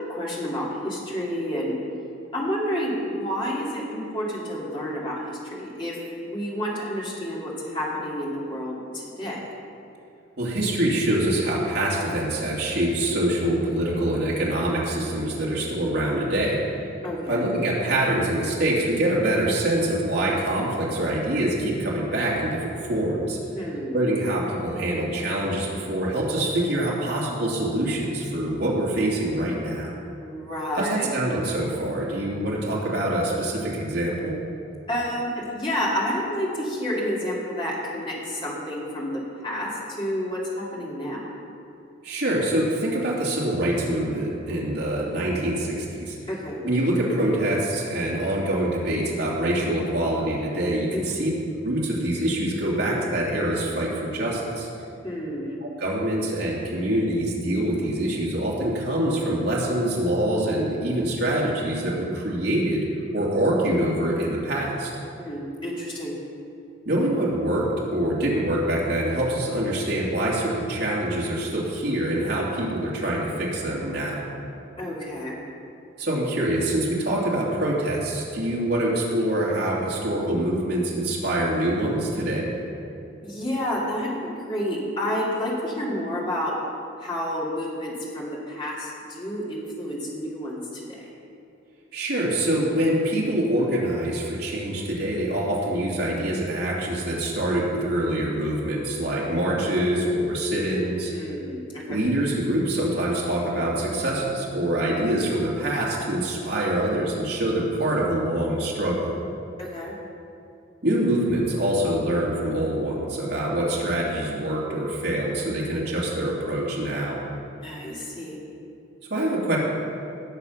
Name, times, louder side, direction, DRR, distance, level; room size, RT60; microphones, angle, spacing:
voice 1, 0.1-1.8 2.3-6.0 6.3-9.4 17.0-17.4 23.5-24.0 30.2-31.1 34.9-39.7 40.0-41.2 46.3-46.7 50.9-51.0 55.0-55.6 65.2-66.1 74.8-75.4 83.2-86.5 87.0-91.0 95.6-95.8 101.1-102.0 109.6-109.9 117.6-118.4, equal, 25° left, -5 dB, 2.7 m, -30 dB
voice 2, 10.4-16.6 17.3-23.4 23.9-29.9 30.7-34.4 42.0-46.2 46.6-51.3 51.6-54.7 55.6-62.9 63.1-64.9 66.9-74.2 76.0-82.5 91.9-101.1 101.9-109.1 110.8-117.2 119.1-119.6, right 1 dB, 55° right, -5 dB, 2.9 m, -25 dB
18.0 x 6.7 x 5.7 m, 2.6 s
head